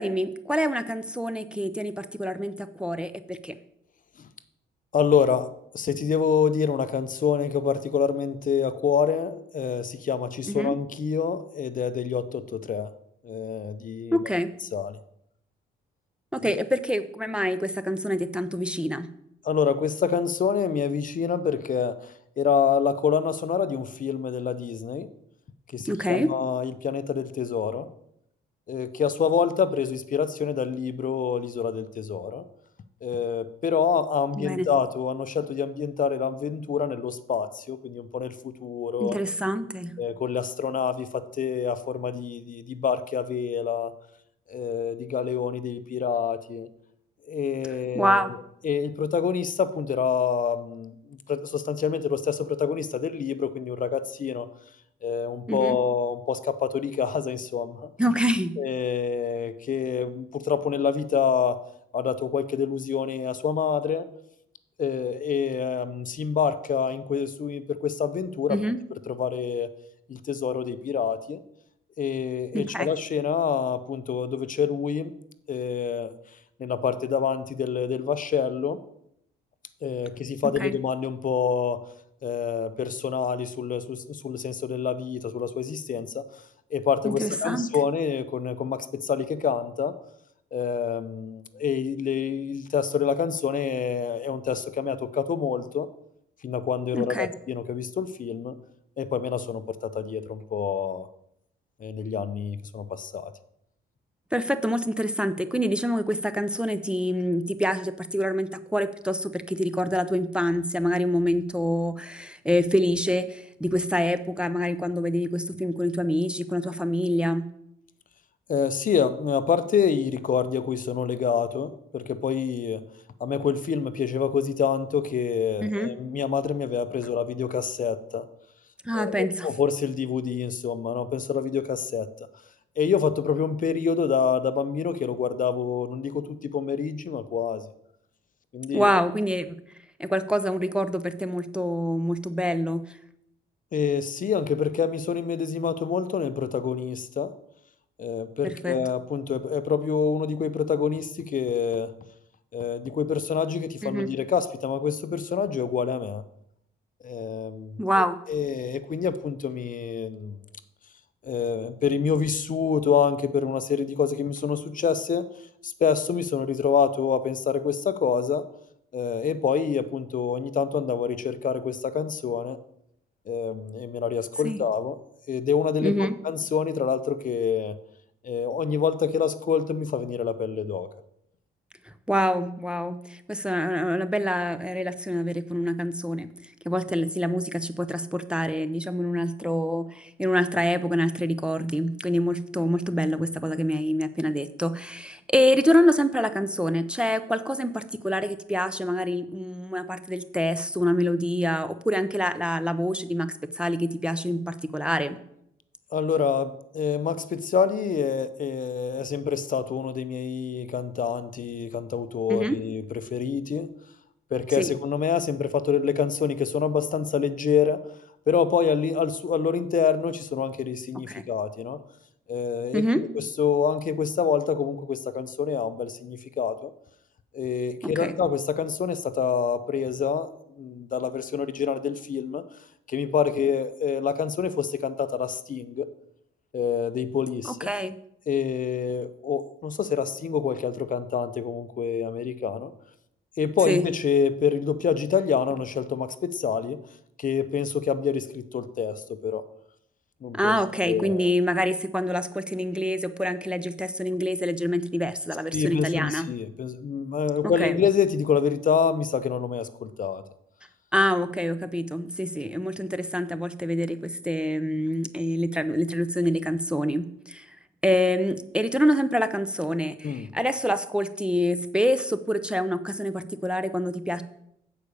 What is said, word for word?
Dimmi, qual è una canzone che tieni particolarmente a cuore e perché? Allora, se ti devo dire una canzone che ho particolarmente a cuore, ehm, si chiama "Ci sono Mh-mh. anch'io" ed è degli otto otto tre, ehm, di Okay. Sali. Okay, e perché come mai questa canzone ti è tanto vicina? Allora, questa canzone mi è vicina perché era la colonna sonora di un film della Disney, che si Okay. chiama Il pianeta del tesoro, ehm, che a sua volta ha preso ispirazione dal libro L'isola del tesoro, ehm, però ha Bene, ambientato hanno scelto di ambientare l'avventura nello spazio, quindi un po' nel futuro, interessante. ehm, con le astronavi fatte a forma di di di barche a vela, ehm, di galeoni dei pirati. Ehm, Wow, e il protagonista appunto era, mhmm, pr sostanzialmente lo stesso protagonista del libro, quindi un ragazzino, ehm, un mh-mh. po' un po' scappato di casa insomma, Okay. ehm, che purtroppo nella vita ha dato qualche delusione a sua madre, ehm, e, ehm, si imbarca in que su i per questa avventura appunto Mh-mh. per trovare il tesoro dei pirati, e e c'è la Okay. scena appunto dove c'è lui, ehm, nella parte davanti del del vascello, ehm, che si fa delle Okay. domande un po', ehm, personali sul sul s sul senso della vita, sulla sua esistenza, e parte questa Interessante. canzone con con Max Pezzali che canta, ehm, e il il testo della canzone è un testo che a me ha toccato molto, fin da quando ero Okay. ragazzino che ho visto il film, e poi me la sono portata dietro un po', ehm, negli anni che sono passati. Perfetto, molto interessante. Quindi diciamo che questa canzone ti mhmm, ti piace, ti è particolarmente a cuore piuttosto perché ti ricorda la tua infanzia, magari un momento, ehm, felice di questa epoca, magari quando vedevi questo film con i tuoi amici, con la tua famiglia. Ehm, sì, a mhmm, a parte i ricordi a cui sono legato, perché poi eh, a me quel film piaceva così tanto che, Mh-mh. ehm, mia madre mi aveva preso la videocassetta, Ah, ehm, pensa. o forse il D V D insomma, no, penso la videocassetta. E io ho fatto proprio un periodo da da bambino che lo guardavo, non dico tutti i pomeriggi, ma quasi. Quindi Wow, quindi è è qualcosa un ricordo per te molto molto bello. Ehm, sì, anche perché mi sono immedesimato molto nel protagonista, ehm, perché Perfetto. appunto è p è proprio uno di quei protagonisti che ehm, di quei personaggi che ti fanno Mh-mh. dire: "Caspita, ma questo personaggio è uguale a me". Ehm, Wow. e e quindi appunto mi mhmm, ehm, per il mio vissuto, anche per una serie di cose che mi sono successe, spesso mi sono ritrovato a pensare questa cosa, ehm, e poi appunto ogni tanto andavo a ricercare questa canzone, ehm, e me la Sì. riascoltavo, ed è una delle poche Mh-mh. canzoni tra l'altro che, ehm, ogni volta che l'ascolto mi fa venire la pelle d'oca. Wow, wow. Questa è una una bella, ehm, relazione da avere con una canzone, che a volte l sì, la musica ci può trasportare, diciamo, in un altro in un'altra epoca, in altri ricordi. Quindi è molto molto bella questa cosa che mi hai mi hai appena detto. E ritornando sempre alla canzone, c'è qualcosa in particolare che ti piace, magari, mhmm, una parte del testo, una melodia, oppure anche la la la voce di Max Pezzali che ti piace in particolare? Allora, ehm, Max Pezzali è è è sempre stato uno dei miei cantanti, Mh-mh. cantautori preferiti, perché Sì. secondo me ha sempre fatto delle canzoni che sono abbastanza leggere, però poi all'i al su al loro interno ci sono anche dei Okay. significati, no, ehm, e Mh-mh. quindi questo anche questa volta comunque questa canzone ha un bel significato, ehm, che in realtà Okay. questa canzone è stata presa, mhmm, dalla versione originale del film, che mi pare che, ehm, la canzone fosse cantata da Sting, ehm, dei Police, Okay. ehm, o non so se era Sting o qualche altro cantante comunque americano, e poi Sì. invece per il doppiaggio italiano hanno scelto Max Pezzali, che penso che abbia riscritto il testo però. Non Ah, penso okay, quindi magari se quando l'ascolti in inglese, oppure anche leggi il testo in inglese è leggermente diversa dalla Sì, versione penso di italiana? sì. Pens mhmm, ma quella Okay. inglese, ti dico la verità, mi sa che non l'ho mai ascoltata. Ah, okay, ho capito. Sì, sì, è molto interessante a volte vedere queste, mhmm, ehm, le tradu le traduzioni delle canzoni. Ehm, e ritornando sempre alla canzone, Mh. adesso l'ascolti spesso, oppure c'è un'occasione particolare quando ti piace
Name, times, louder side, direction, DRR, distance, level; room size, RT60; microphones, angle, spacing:
voice 1, 0.0-3.6 10.5-10.7 14.1-14.5 16.3-19.1 25.9-26.3 34.4-34.7 39.0-39.9 47.9-48.3 55.5-55.8 58.0-58.5 68.5-68.8 72.5-72.9 80.4-80.7 87.0-87.7 96.9-97.3 104.3-117.5 125.6-125.9 128.8-129.5 138.7-139.6 140.0-142.8 148.4-148.8 153.8-154.1 157.8-158.2 174.4-174.6 175.8-176.1 182.1-186.3 186.7-205.2 212.3-212.6 214.6-214.7 220.9-221.2 222.7-223.0 227.8-228.1 237.4-238.0 243.7-243.8 250.3-256.3 257.4-257.7 260.9-267.5 267.8-274.2, equal, 5° right, 10 dB, 0.5 m, -26 dB
voice 2, 4.9-12.9 13.2-14.2 14.7-15.0 16.4-16.6 19.4-25.1 25.7-27.9 28.7-32.4 33.0-39.2 40.0-43.9 44.5-46.7 47.3-48.2 48.6-54.5 55.0-57.9 58.6-61.6 61.9-64.1 64.8-68.6 69.1-69.7 70.1-71.4 72.0-75.1 75.5-76.1 76.6-78.8 79.8-81.8 82.2-86.2 86.7-89.9 90.5-95.9 96.4-98.6 99.0-101.1 101.8-103.3 118.5-122.8 123.2-128.3 128.9-132.1 132.8-137.6 138.5-138.9 143.7-147.3 148.0-151.9 152.5-156.2 157.0-160.4 161.2-165.3 165.6-168.5 168.9-172.6 173.3-175.0 175.3-177.7 178.2-180.9 205.9-213.7 214.3-217.8 218.3-221.8 222.3-226.7 227.3-230.3 230.6-232.4 232.9-235.9 236.5-237.6 238.3-242.7 243.4-246.8 247.2-249.4 250.2-250.6 250.9-251.3 255.5-260.2 270.0-270.3, left 7 dB, 40° left, 13 dB, 0.6 m, -27 dB
8.1 x 4.8 x 6.6 m, 0.74 s
cardioid pair, 90°, 20 cm